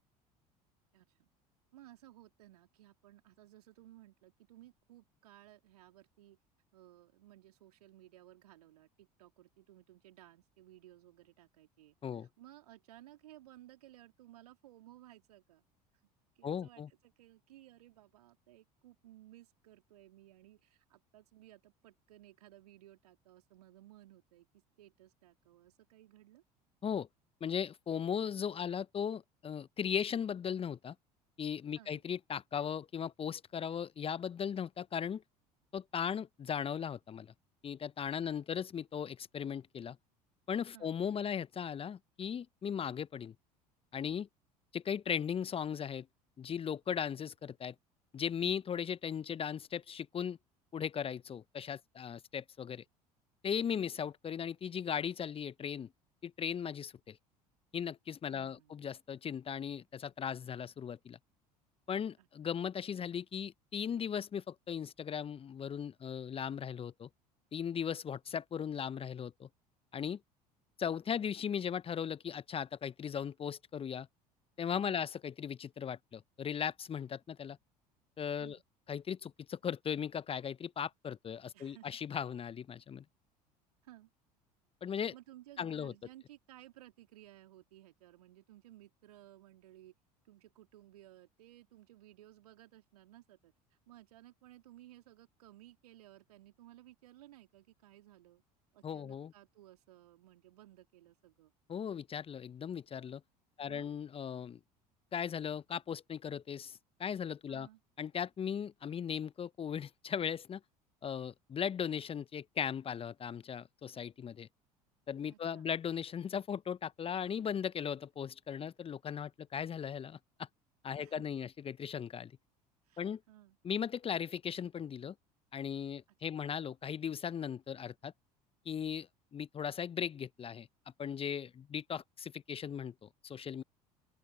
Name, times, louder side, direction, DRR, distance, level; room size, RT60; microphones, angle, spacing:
voice 1, 0.9-1.3 1.7-6.4 6.7-15.6 16.4-26.4 31.8-32.0 38.2-38.6 40.7-41.0 58.3-58.8 62.2-62.6 74.9-75.1 78.4-78.6 81.5-81.9 83.8-84.1 85.1-89.9 90.2-93.5 93.9-98.4 98.7-101.5 103.6-104.0 107.5-107.8 115.3-115.7 121.0-121.2 122.9-123.6 126.1-126.4, right 14 dB, 70° right, 3.6 m, -58 dB
voice 2, 16.4-16.9 26.8-27.1 27.4-30.9 31.4-35.2 35.7-37.3 37.6-40.0 40.5-43.3 43.9-44.3 44.7-46.1 46.4-47.7 48.1-50.4 50.7-52.8 53.4-55.9 56.2-57.2 57.7-61.2 61.9-67.1 67.5-69.5 69.9-70.2 70.8-74.1 74.6-77.6 78.2-78.6 78.9-83.0 84.8-85.1 85.6-85.9 98.8-99.3 101.7-103.2 103.6-104.6 105.1-107.7 108.0-110.6 111.0-114.5 115.1-120.5 120.8-122.3 123.0-123.2 123.6-125.1 125.5-128.1 128.7-130.7 131.0-133.6, left 8 dB, 25° left, 1.0 m, -38 dB
open air
figure-of-eight pair, 65°, 20 cm